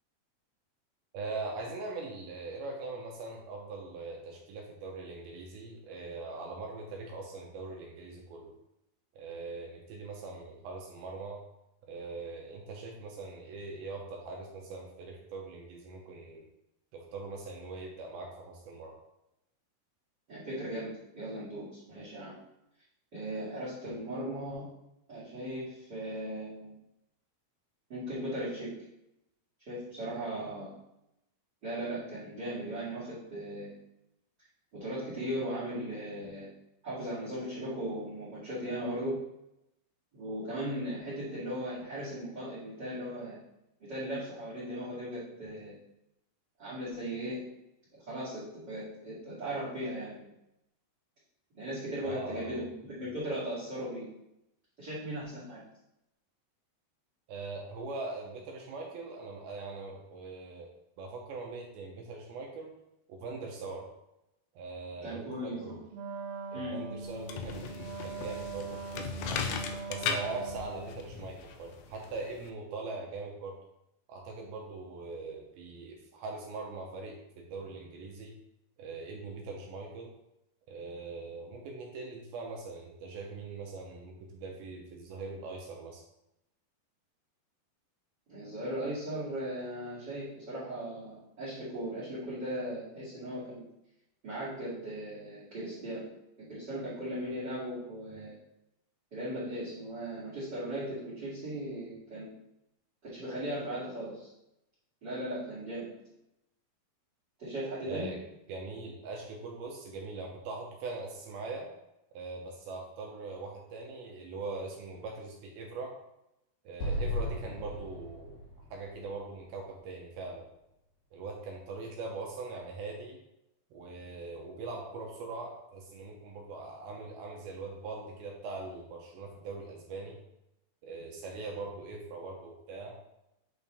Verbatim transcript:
آه عايزين نعمل آه، ايه رأيك نعمل مثلا افضل آه، تشكيلة في الدوري الانجليزي آه على مر تاريخ اصلا الدوري الانجليزي كله. آه نبتدي مثلا من حارس المرمى. آه انت شايف مثلا ايه ايه افضل حارس مثلا في تاريخ الدوري الانجليزي ممكن تختاره مثلا ان هو يبدأ معاك في حراسة المرمى؟ يعني فكرة جامدة، يلا ندوس ماشي يا عم. آه، حراسة المرمى. أنا شايف آه، ممكن بيتر تشيك. شايف بصراحة. لا لا لا، كان جامد يعني، واخد آه، بطولات كتير، وعامل آه، حافظ على نظافة شباكه وماتشات ياما برضه. وكمان حتة اللي هو الحارس المقا... بتاع اللي هو بتاع اللي لابسه حوالين دماغه دي بقت آه، عاملة زي إيه. خلاص ات- بقت ات- اتعرف بيها يعني. ناس كتير بقت تجلده اه. من كتر من كتر ما تأثروا بيه. انت شايف مين احسن حارس؟ آه، هو بيتر شمايكل انا يعني آه بفكر ما بين اتنين بيتر شمايكل وفاندر سار. آه لو طب انت كويس. فاكره. امم فاندر سار ده كان كان جامد برضه في حراسة المرمى. بس هرسى على بيتر شمايكل برضه، حتى ابنه طالع جامد برضه. اعتقد برضه آه، بي- في حارس مرمى فريق في الدوري الانجليزي. آه، ابنه بيتر شمايكل. آه، ممكن ننتقل للدفاع مثلا، انت شايف مين مثلا ممكن تبدا في في الظهير الايسر مثلا؟ الظهير الايسر، آه، شايف بصراحه اشلي كول اشلي كول ده تحس ان هو كان معقد آه، كريستيانو. كريستيانو كان كل ما يجي يلعبه آه، ريال مد إيه اسمه آه، مانشستر يونايتد وتشيلسي. كان كانش بيخليه يعرف يعدي خالص. لا لا لا، كان جامد. انت شايف حد تاني؟ آه، جميل اشلي كول، بص جميل، انا كنت هحطه فعلا اساسي معايا. آه، بس هختار واحد تاني اللي هو اسمه باتريس بي ايفرا. آه، ايفرا دي كان برضو حاجه كده برضو من كوكب تاني فعلا. الواد كان طريقه لعبه اصلا يعني هادي، و... وبيلعب الكرة بسرعه، تحس انه ممكن برضو عامل عامل زي الواد بالد كده بتاع برشلونه في الدوري الاسباني. آه، سريع برضو ايفرا برضو وبتاع.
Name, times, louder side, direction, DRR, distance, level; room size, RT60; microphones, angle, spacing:
voice 1, 1.1-8.5 9.1-11.4 11.9-16.5 16.9-19.0 52.0-52.6 57.3-62.7 63.1-63.9 64.5-65.8 66.5-69.6 69.9-73.6 74.1-78.4 78.8-80.1 80.7-86.0 107.8-108.2 108.5-111.7 112.1-115.9 116.6-118.4 118.7-120.5 121.1-123.2 123.7-130.2 130.8-133.0, right 3 dB, 75° right, 0 dB, 2.5 m, -41 dB
voice 2, 20.3-22.4 23.1-24.7 25.1-26.7 27.9-28.7 29.7-30.7 31.6-33.8 34.7-36.5 36.8-39.2 40.1-43.4 43.9-45.7 46.6-47.4 48.0-50.3 51.5-54.1 54.8-55.6 65.0-65.8 66.5-66.8 88.3-93.6 94.2-96.1 96.5-98.4 99.1-102.3 103.0-104.3 105.0-105.9 107.4-108.1, right 1 dB, 30° right, -9 dB, 2.4 m, -37 dB
Wind instrument woodwind instrument, 65.9-71.0, right 5 dB, 90° right, 2.8 m, -41 dB
sound 1, 67.0-72.5, left 6 dB, 85° left, 2.1 m, -38 dB
Explosion, 116.8-120.1, left 1 dB, 55° left, 2.2 m, -36 dB
8.8 x 4.6 x 3.4 m, 0.86 s
omnidirectional pair, 4.8 m